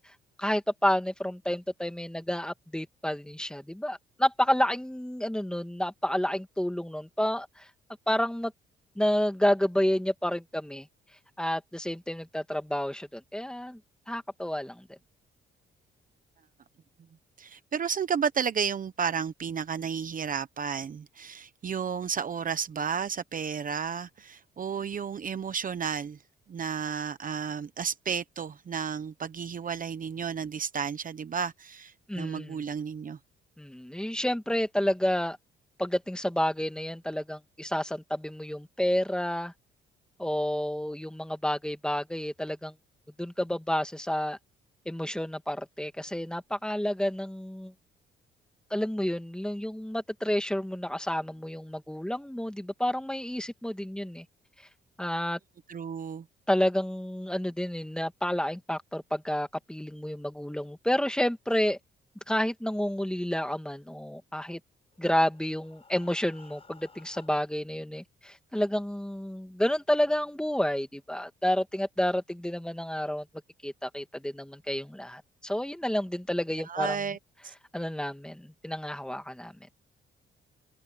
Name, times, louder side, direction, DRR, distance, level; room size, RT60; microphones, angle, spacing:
voice 1, 0.4-7.7 8.1-8.5 9.0-10.9 11.4-13.8 14.1-15.0 32.1-32.7 33.6-35.4 35.8-39.5 40.2-42.7 43.2-44.4 44.9-47.7 48.7-54.2 55.0-55.4 56.5-61.8 62.3-64.6 65.0-73.3 73.6-77.2 77.7-79.5, equal, 5° left, 2.4 m, -30 dB
voice 2, 17.4-26.2 26.5-33.2 55.7-56.2 76.7-77.2 77.4-77.5, right 7 dB, 45° right, 1.0 m, -32 dB
Breathing, 64.8-67.8 68.5-68.6 69.0-69.1 69.5-69.6, left 4 dB, 30° left, 5.8 m, -57 dB
open air
cardioid pair, 90°, 20 cm